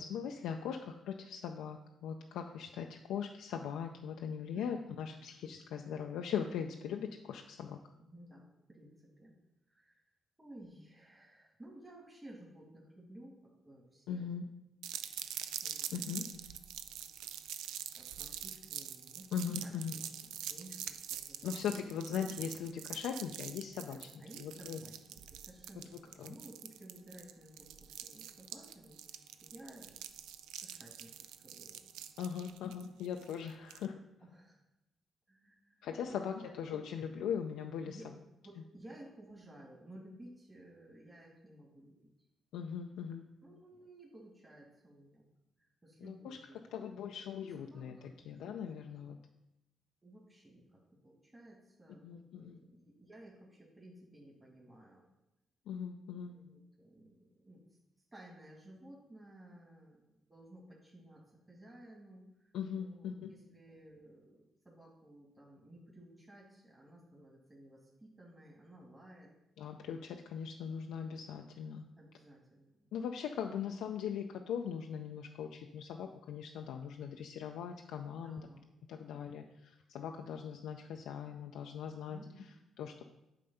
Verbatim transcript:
мысли о кошках против собак. Вот как вы считаете, кошки, собаки, вот они влияют на наше психическое здоровье? Вообще, вы, в принципе, любите кошек, собак? Да, в принципе. Ой, ну я вообще животных люблю, как бы всех. Мгм. Мгм. Вот. Отношусь к ним, ну, с Мгм. Мгм. пониманием, отношением, что Но животные все-таки, вот знаете, есть люди кошатники, а есть конечно, собачники. есть Вот вы, кошатники, вот совершенно вы верно. кто? Ну вот если выбирать между кошками и собаками, я кошатница скорее. Ага, ага, я тоже. Хотя собак я Ну, тоже очень люблю, и у меня были я, вот собаки. я их уважаю, но любить э, я их не могу любить. Мгм. Мгм. Ну, ну, ну, не получается у меня с Но кошки любовью. как-то вот больше Ну, уютные собак такие, да, наверное, вот. вообще никак не получается. Мгм. Мгм. М, Я их вообще в принципе не понимаю. Мгм. Мгм. Вот, м, ну, с- стайное животное должно подчиняться хозяину. Мгм. Вот. Мгм. Если э, собаку там не приучать, она становится невоспитанной, она лает Да, приучать, конечно, нужно обязательно. обязательно. Ну, вообще, как бы на самом деле и котов нужно немножко учить. Ну, собаку, конечно, да, нужно дрессировать, команда Да, и так да. далее. Собака должна знать хозяина, должна знать Мгм. то, что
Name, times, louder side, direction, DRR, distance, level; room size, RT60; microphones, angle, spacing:
voice 1, 0.0-7.8 14.1-14.5 15.9-16.3 19.3-19.9 21.4-24.1 24.4-24.8 25.9-26.3 32.2-33.9 35.8-38.0 42.5-43.3 46.0-46.4 46.7-49.2 52.0-52.6 55.7-56.3 62.5-63.3 69.6-71.9 72.9-78.5 78.9-83.0, left 7 dB, 80° left, 4 dB, 0.4 m, -40 dB
voice 2, 8.1-9.3 9.7-10.0 10.4-14.2 15.6-16.3 16.7-16.9 17.9-19.3 19.6-21.5 21.9-22.0 23.9-29.0 29.4-29.9 30.6-31.8 34.2-34.6 35.3-36.6 37.9-38.1 38.4-42.1 43.4-45.2 45.6-47.0 47.6-48.2 48.7-48.8 50.0-55.1 56.2-57.6 58.1-60.0 60.3-61.2 61.5-69.3 72.0-72.9 78.1-78.7 79.1-79.5 82.1-82.6, right 1 dB, 25° right, -4 dB, 2.1 m, -56 dB
sound 1, 14.8-33.9, right 10 dB, 85° right, 0.3 m, -45 dB
8.6 x 3.3 x 5.5 m, 0.91 s
supercardioid pair, 55°, 0 cm